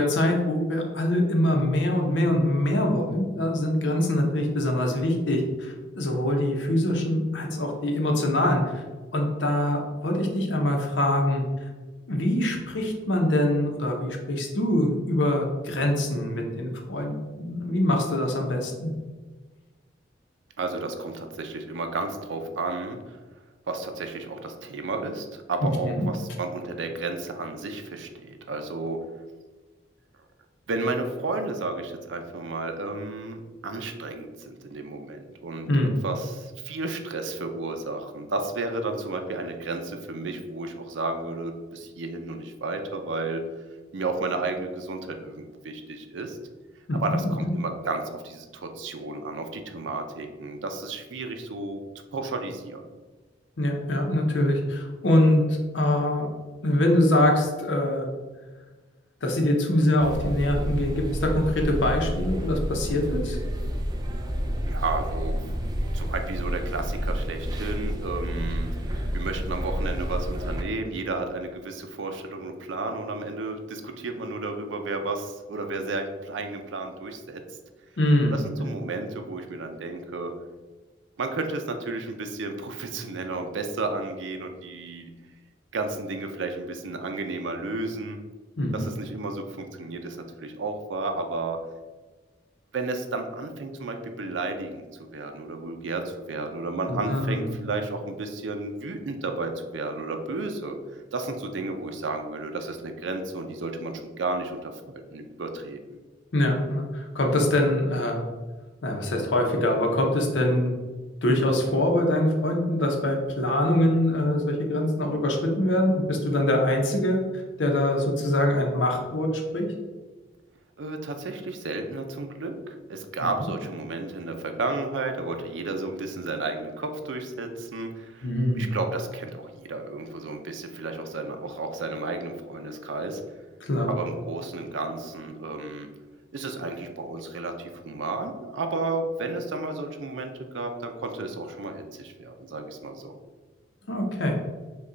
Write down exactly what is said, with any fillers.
Der Zeit, wo wir alle immer mehr und mehr und mehr wollen, da sind Grenzen natürlich besonders wichtig, sowohl die physischen als auch die emotionalen. Und da wollte ich dich einmal fragen, wie spricht man denn oder wie sprichst du über Grenzen mit den Freunden? Wie machst du das am besten? Also, das kommt tatsächlich immer ganz drauf an, was tatsächlich auch das Thema ist, aber auch, Mhm. was man unter der Grenze an sich versteht. Also, wenn meine Freunde, sage ich jetzt einfach mal, ähm, anstrengend sind in dem Moment und Mhm. etwas viel Stress verursachen, das wäre dann zum Beispiel eine Grenze für mich, wo ich auch sagen würde, bis hierhin und nicht weiter, weil mir auch meine eigene Gesundheit irgendwie wichtig ist. Aber das Mhm. kommt immer ganz auf die Situation an, auf die Thematiken. Das ist schwierig so zu pauschalisieren. Ja, ja, natürlich. Und, äh, wenn du sagst, äh, dass sie dir zu sehr auf die Nerven gehen, gibt es da konkrete Beispiele, wo das passiert ist? Ja, so zum Beispiel so der Klassiker schlechthin. Ähm, wir möchten am Wochenende was unternehmen. Jeder hat eine gewisse Vorstellung und Plan und am Ende diskutiert man nur darüber, wer was oder wer seinen eigenen Plan durchsetzt. Und das Mhm, sind so mhm. Momente, wo ich mir dann denke, man könnte es natürlich ein bisschen professioneller und besser angehen und die ganzen Dinge vielleicht ein bisschen angenehmer lösen. Dass es Mhm. nicht immer so funktioniert, ist natürlich auch wahr, aber wenn es dann anfängt, zum Beispiel beleidigend zu werden oder vulgär zu werden oder man anfängt, Ah, vielleicht auch ein bisschen wütend dabei zu werden oder böse, das sind so Dinge, wo ich sagen würde, das ist eine Grenze und die sollte man schon gar nicht unter Freunden übertreten. ja, ja. Kommt das denn, äh na, was heißt häufiger, aber kommt es denn durchaus vor bei deinen Freunden, dass bei Planungen, äh, solche Grenzen auch überschritten werden? Und bist du dann der Einzige, der da sozusagen ein Machtwort spricht? Äh, tatsächlich seltener zum Glück. Es gab Mhm. solche Momente in der Vergangenheit, da wollte jeder so ein bisschen seinen eigenen Kopf durchsetzen. Ich Mhm. glaube, das kennt auch jeder irgendwo so ein bisschen, vielleicht auch seine auch auch seinem eigenen Freundeskreis. Aber Klar. im Großen und Ganzen, ähm, ist es eigentlich bei uns relativ human. Aber wenn es da mal solche Momente gab, dann konnte es auch schon mal hitzig werden, sage ich's mal so. Okay.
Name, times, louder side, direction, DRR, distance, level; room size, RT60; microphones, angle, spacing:
voice 1, 0.0-8.8 9.1-11.4 12.1-18.9 25.6-26.1 35.7-35.9 46.9-47.0 53.6-56.3 56.6-58.1 59.2-63.4 78.0-78.7 88.6-88.9 96.9-97.5 106.3-108.2 108.8-110.7 111.2-117.2 117.6-119.7 128.2-128.7 133.6-133.9 143.9-144.3, left 1 dB, 80° left, 2 dB, 0.8 m, -24 dB
voice 2, 20.6-23.2 23.7-29.0 30.7-35.7 36.0-43.4 43.9-46.4 47.0-51.8 52.1-52.8 64.7-65.4 65.9-77.6 78.3-80.3 81.2-85.1 85.7-88.2 88.7-91.6 92.7-106.0 120.8-133.2 133.9-135.9 136.3-143.2, right 3 dB, 90° right, 6 dB, 0.5 m, -32 dB
sound 1, 60.0-70.6, equal, 20° right, 0.4 m, -29 dB
5.2 x 2.3 x 3.8 m, 1.3 s
head